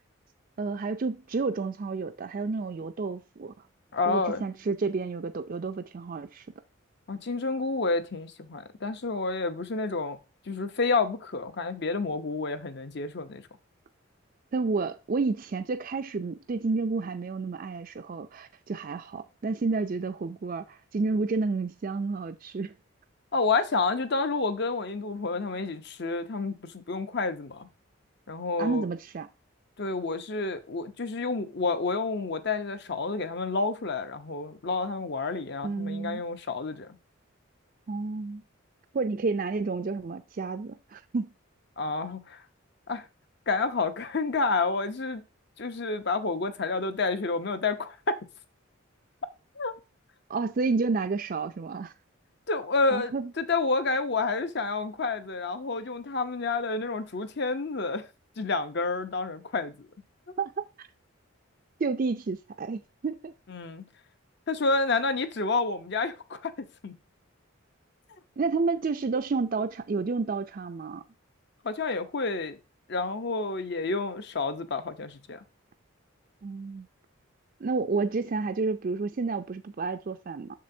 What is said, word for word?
呃，还有就只有中超有的，还有那种油豆腐，就是之哦，前吃这边有个豆油豆腐挺好吃的。啊，金针菇我也挺喜欢的，但是我也不是那种就是非要不可，我感觉别的蘑菇我也很能接受的那种。但我我以前最开始对金针菇还没有那么爱的时候就还好，但现在觉得火锅儿金针菇真的很香，很好吃。哦，我还想啊，就当时我跟我印度朋友他们一起吃，他们不是不用筷子吗？然啊，那怎么后，吃啊？对，我是我就是用我我用我带着勺子给他们捞出来，然后捞到他们碗儿里，然后他们应该嗯，用勺子这样。哦，或者你可以拿那种叫什么夹子。啊，哎，感觉好尴尬啊！我是就是把火锅材料都带去了，我没有带筷子。哦，所以你就拿个勺是吗？对，哦，呃，这但我感觉我还是想要筷子，然后用他们家的那种竹签子，就两根儿当成筷子。就地取材。嗯，他说：“难道你指望我们家有筷子吗？”那他们就是都是用刀叉，有用刀叉吗？好像也会，然后也用勺子吧，好像是这样。嗯，那我我之前还就是，比如说现在我不是不不爱做饭嘛，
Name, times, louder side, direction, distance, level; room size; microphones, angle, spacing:
voice 1, 0.6-3.5 4.1-6.5 14.5-22.7 28.6-29.3 35.6-36.2 37.9-38.4 38.9-41.3 50.3-51.9 52.9-53.3 60.4-60.9 61.8-63.3 68.4-71.0 76.4-76.9 77.6-80.6, right 4 dB, 40° right, 0.4 m, -30 dB
voice 2, 3.9-4.4 7.1-10.2 10.5-13.4 23.3-27.7 28.3-28.9 29.8-37.0 41.8-42.4 42.9-43.1 43.5-45.2 45.6-48.2 49.6-49.7 52.5-58.0 58.4-59.9 63.5-63.8 64.5-66.9 71.6-72.6 72.9-75.4, left 3 dB, 50° left, 0.7 m, -29 dB
7.5 x 6.6 x 2.7 m
head